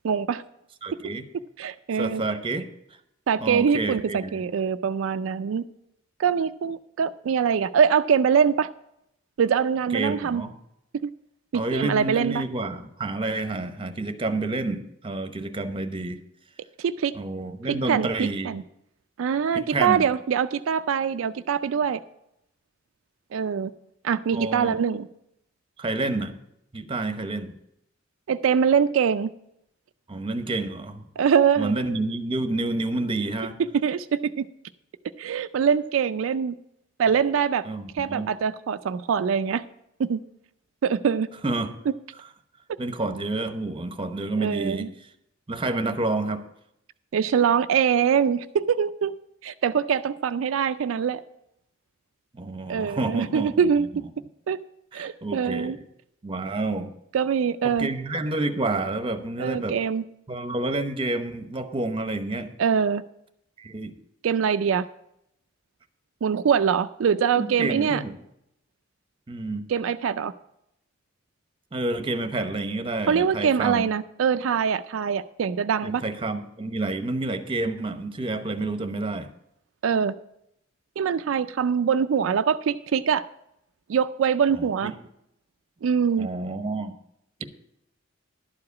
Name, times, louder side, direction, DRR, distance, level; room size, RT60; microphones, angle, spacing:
voice 1, 0.0-0.4 1.6-2.2 3.3-5.6 6.2-8.7 9.4-10.4 11.0-11.1 11.5-12.4 16.8-17.1 17.9-18.6 19.2-22.0 23.3-23.7 24.0-25.1 28.3-29.3 31.2-31.7 33.7-34.5 35.2-36.6 37.0-37.6 37.9-39.6 40.0-40.2 40.8-41.3 44.4-44.9 47.1-49.1 49.4-51.2 52.7-53.9 54.5-54.6 54.9-55.8 57.1-57.9 59.4-60.0 62.6-63.0 64.2-64.9 66.2-68.0 69.7-70.3 73.1-76.0 79.8-80.1 81.0-83.2 83.9-84.9 85.8-86.3, right 7 dB, 80° right, 10 dB, 0.4 m, -23 dB
voice 2, 0.8-1.3 2.0-2.7 3.4-4.3 9.9-10.5 11.5-16.2 17.1-18.6 19.5-20.0 24.3-24.8 25.8-26.4 26.7-27.5 30.1-31.1 31.6-33.5 37.6-38.3 41.4-41.7 42.8-44.9 45.5-46.5 52.3-53.9 54.9-55.8 56.2-56.9 57.6-59.8 60.3-62.5 63.6-64.0 67.4-68.2 69.3-69.7 71.7-73.8 75.8-79.3 84.5-84.9 86.2-87.0, right 2 dB, 25° right, 8 dB, 0.8 m, -29 dB
11.5 x 4.8 x 8.3 m, 0.79 s
head